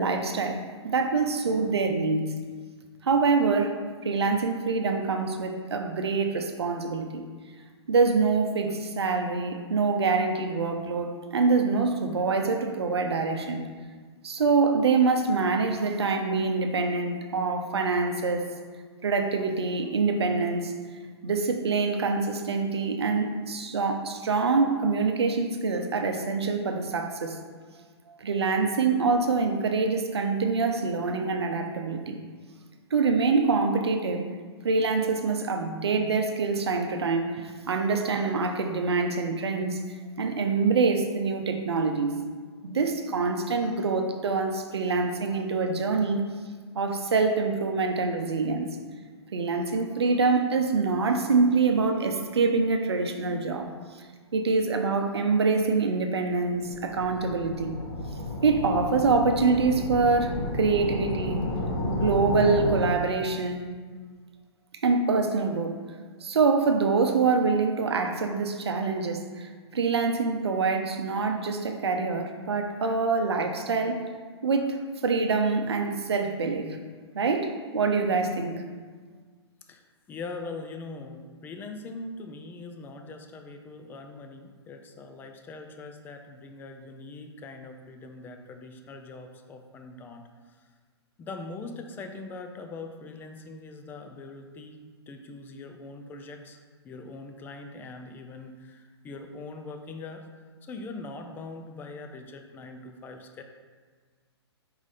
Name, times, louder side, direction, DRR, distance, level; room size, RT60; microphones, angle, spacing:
voice 1, 0.0-2.3 3.0-7.2 7.9-13.6 14.2-18.5 19.0-20.7 21.2-27.4 28.1-32.2 32.9-34.3 34.6-39.8 40.2-42.2 42.6-46.3 46.7-48.8 49.3-53.7 54.3-57.8 58.2-61.4 61.9-63.6 64.8-65.7 66.2-74.0 74.4-76.8 77.1-78.6, right 4 dB, 65° right, 5 dB, 0.7 m, -25 dB
sound 1, 56.4-62.8, left 1 dB, 35° left, 1.7 m, -32 dB
voice 2, 79.7-90.2 91.2-94.8 95.1-96.6 96.8-100.2 100.6-103.4, left 3 dB, 15° left, 5 dB, 0.5 m, -42 dB
4.8 x 4.8 x 4.1 m, 1.5 s
figure-of-eight pair, 120°, 14 cm